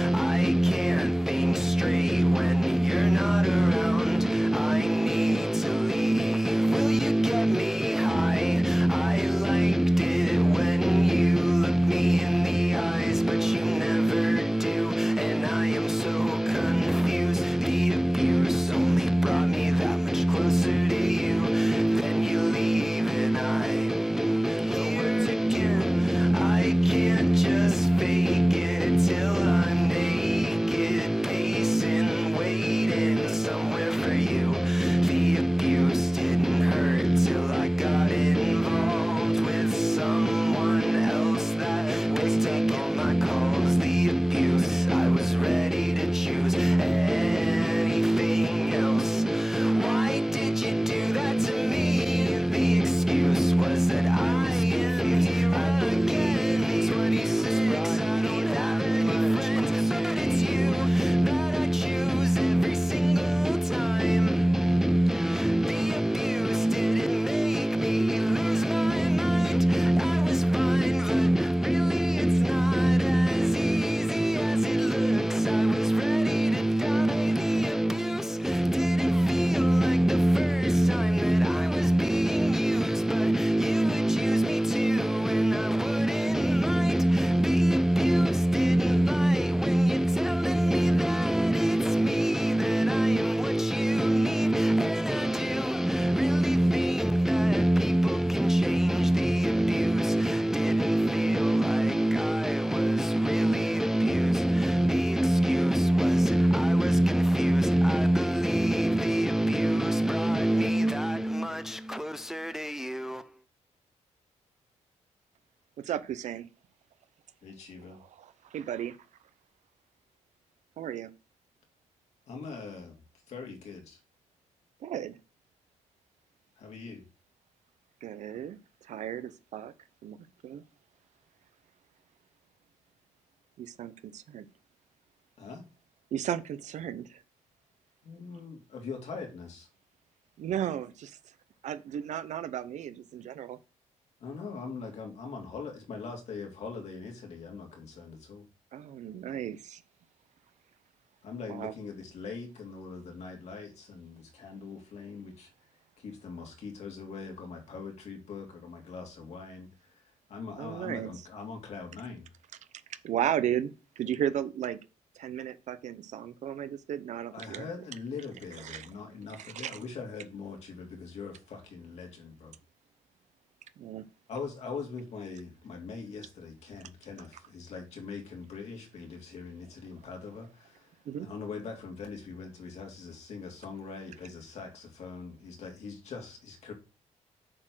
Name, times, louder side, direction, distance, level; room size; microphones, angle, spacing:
voice 1, 0.0-113.3, right 1 dB, 5° right, 0.4 m, -24 dB
voice 2, 115.8-116.5 118.2-119.0 120.8-121.1 124.8-125.2 128.0-129.7 130.0-130.2 130.4-130.6 133.6-134.5 136.1-137.2 140.4-141.2 141.6-143.6 148.7-149.8 151.5-151.7 160.6-161.1 163.0-164.8 165.2-167.7 168.6-168.9 169.4-169.7 173.8-174.0 181.1-181.3, right 10 dB, 75° right, 0.8 m, -34 dB
voice 3, 117.4-118.0 122.3-124.0 126.6-127.0 135.4-135.7 138.0-139.7 144.2-148.4 151.2-155.5 156.0-162.3 167.3-172.6 174.3-180.9 181.2-186.7, left 5 dB, 65° left, 3.0 m, -42 dB
7.5 x 4.5 x 6.3 m
wide cardioid pair, 160°, 12 cm